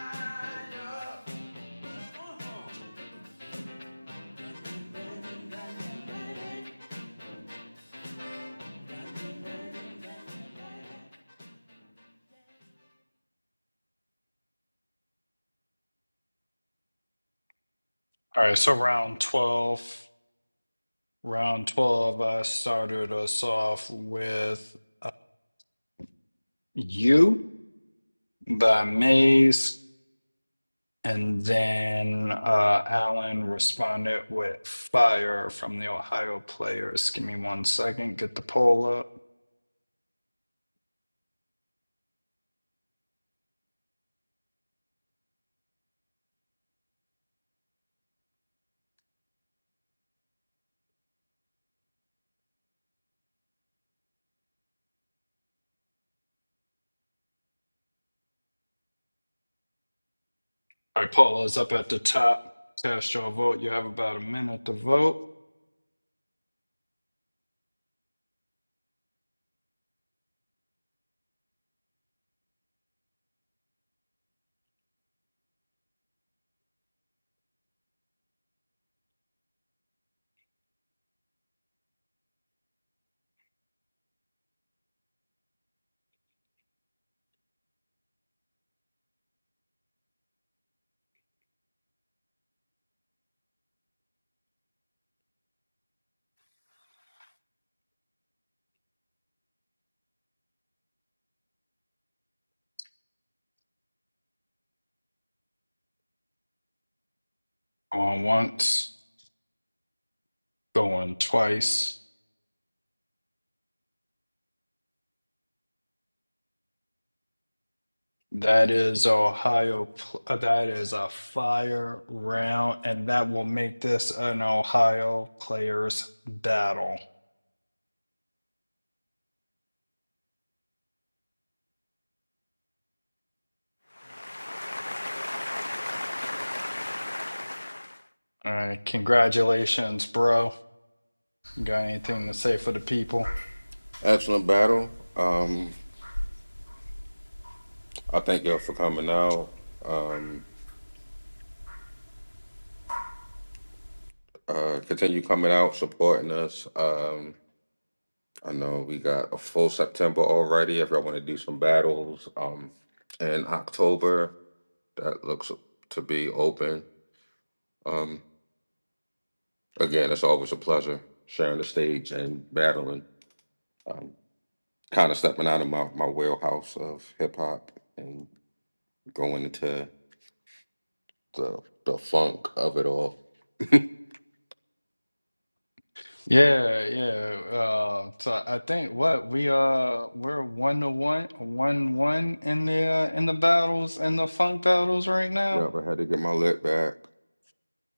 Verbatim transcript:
All right, so round twelve. Round twelve, I started us off with uh, You by Maze, and then uh, Alan responded with Fire from the Ohio Players. Give me one second, get the poll up. All right, poll is up at the top. Cast your vote. You have about a minute to vote. Going once, going twice. That is Ohio. pl- uh, That is a fire round, and that will make this an Ohio players battle. All right, congratulations, bro. You got anything to say for the people? Excellent battle. Um, I thank y'all for coming out. Um, uh, continue coming out, supporting us. Um, I know we got a full September already. If y'all want to do some battles um, in October, that looks to be open. Um, again, it's always a pleasure sharing the stage and battling. Um, kind of stepping out of my, my wheelhouse of hip hop and going into the the funk of it all. Yeah, yeah. Uh, so I think what we uh we're one to one, one one in the uh, in the battles in the funk battles right now. Yep, I had to get my lip back.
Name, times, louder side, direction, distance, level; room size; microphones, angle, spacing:
voice 1, 0.0-13.0, left 1 dB, 5° left, 0.9 m, -42 dB
voice 2, 18.3-20.0 21.2-24.7 25.0-25.1 26.8-27.4 28.5-29.8 31.0-39.1 61.0-62.4 62.8-65.2 107.9-108.9 110.7-112.0 118.3-127.0 134.0-138.0 138.4-140.6 141.6-143.3 186.0-195.6, left 1 dB, 35° left, 0.4 m, -25 dB
sound 1, 141.4-154.1, equal, 75° left, 1.1 m, -40 dB
voice 3, 144.0-145.8 148.1-149.5 149.8-150.4 154.5-157.3 158.4-162.7 163.2-164.3 165.0-165.6 165.9-166.8 167.9-168.2 169.8-171.0 171.3-173.0 173.9-174.1 174.9-177.6 178.0-178.3 179.2-179.9 181.3-181.6 181.9-183.1 183.6-183.9 195.5-197.0, right 1 dB, 85° right, 0.4 m, -25 dB
11.0 x 10.5 x 9.0 m
figure-of-eight pair, 180°, 0 cm